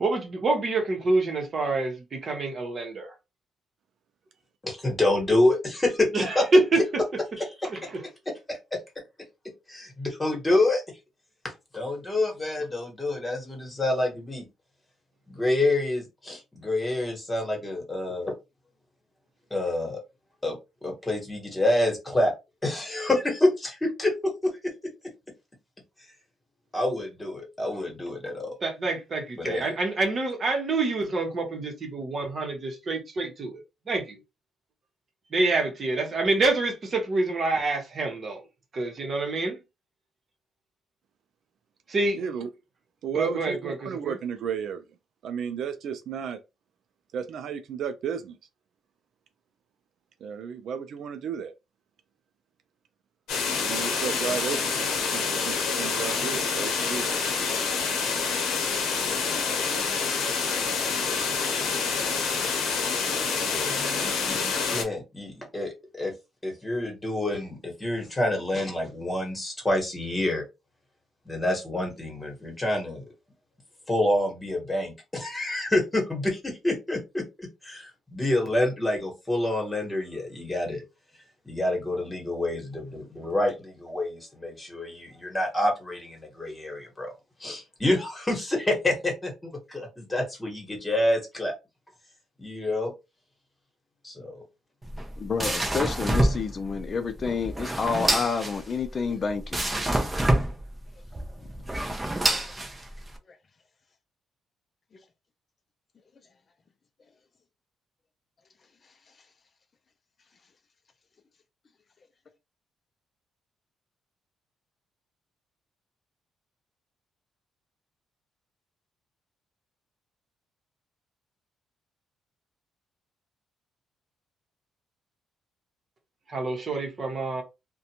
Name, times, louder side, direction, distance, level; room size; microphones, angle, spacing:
voice 1, 0.0-3.1 6.1-6.8 7.6-8.0 28.6-34.2 35.3-38.4 38.7-39.6 41.9-42.3 43.1-44.2 126.3-127.4, right 2 dB, 45° right, 0.9 m, -27 dB
voice 2, 4.6-6.4 7.4-7.5 8.5-8.8 9.7-10.8 11.7-14.5 15.3-18.3 19.5-20.0 20.4-22.3 22.6-24.7 26.7-28.5 29.4-29.7 63.4-66.1 66.4-70.4 71.3-73.0 73.9-80.8 81.4-87.1 87.4-91.5 92.4-92.9 94.0-94.4, left 1 dB, 15° left, 1.3 m, -27 dB
voice 3, 42.1-42.5 43.0-44.8 45.2-46.4 47.1-48.4 50.2-51.5 53.6-57.2, right 7 dB, 70° right, 0.4 m, -33 dB
sound 1, 53.3-64.8, left 5 dB, 85° left, 0.8 m, -27 dB
sound 2, 94.8-103.2, right 1 dB, 15° right, 0.6 m, -27 dB
voice 4, 95.2-99.7, left 5 dB, 40° left, 0.4 m, -29 dB
2.4 x 2.2 x 2.8 m
cardioid pair, 90°, 0 cm